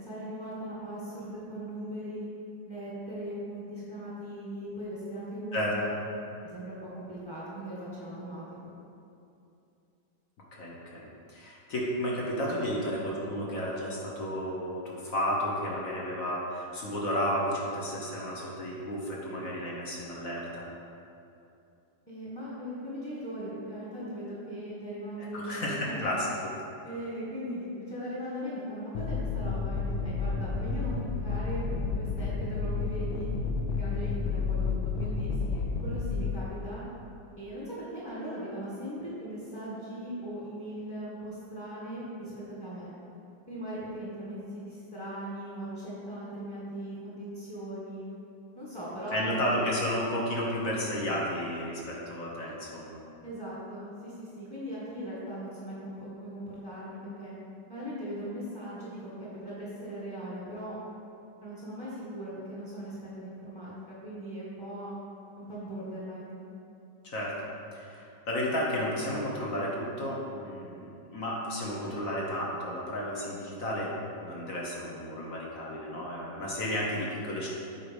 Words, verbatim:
Saremo una password con numeri, lettere, punti esclamativi, poi deve essere anche Certo. voce, è sempre un po' complicato, quindi lo faccio in automatico. Okay, okay. Ti è mai capitato di aiutare qualcuno che era già stato truffato, che magari aveva subodorava che ci potesse essere una sorta di truffa e tu magari l'hai messo in allerta? Ehm, ma, ehm, con i miei genitori, perché ogni tanto vedo che gli arrivano delle Ecco, email, classico. e quindi dic cioè arriva da me e dicono: "Ma cos'è questa roba?" E dico: "Eh guarda, meglio non cliccare con queste app da quello che vedi, perché non devi capire un po' tutto." Quindi sì, quello sì mi capita, e non so perché a loro arrivano sempre quei messaggi o email un po' strane rispetto che a me. Quindi magari perché entrano in siti strani o accettano determinati condizioni. Non so, però Hai notato che sono un pochino più bersagliati rispetto a te, insomma. esatto, sì, sì, sì. Quindi anche io in realtà non so mai compo come comportarmi, perché banalmente vedo un messaggio e dico: "Okay, potrebbe essere reale", però non sono mai sicura perché non sono esperta di informatica, quindi è un po' un po' borderline. Certo. La verità è che non possiamo controllare tutto, mhmm, ma possiamo controllare tanto. La privacy digitale non deve essere un muro invalicabile, no, è una serie anche di piccole scelte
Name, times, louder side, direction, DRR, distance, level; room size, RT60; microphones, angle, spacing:
voice 1, 0.0-2.2 2.7-6.0 6.5-8.4 22.1-26.0 26.8-30.9 31.2-33.3 33.8-36.8 37.4-42.3 42.6-42.9 43.5-48.1 48.6-49.3 53.2-57.3 57.7-60.7 61.4-65.0 65.4-66.4, right 1 dB, 5° left, -9 dB, 1.2 m, -39 dB
voice 2, 5.5-5.9 10.5-20.7 25.2-26.3 49.1-53.0 67.0-67.3 67.7-77.5, equal, 50° left, -4 dB, 1.3 m, -32 dB
sound 1, 28.9-36.3, left 4 dB, 90° left, 1.4 m, -31 dB
8.3 x 4.4 x 5.2 m, 2.7 s
omnidirectional pair, 2.1 m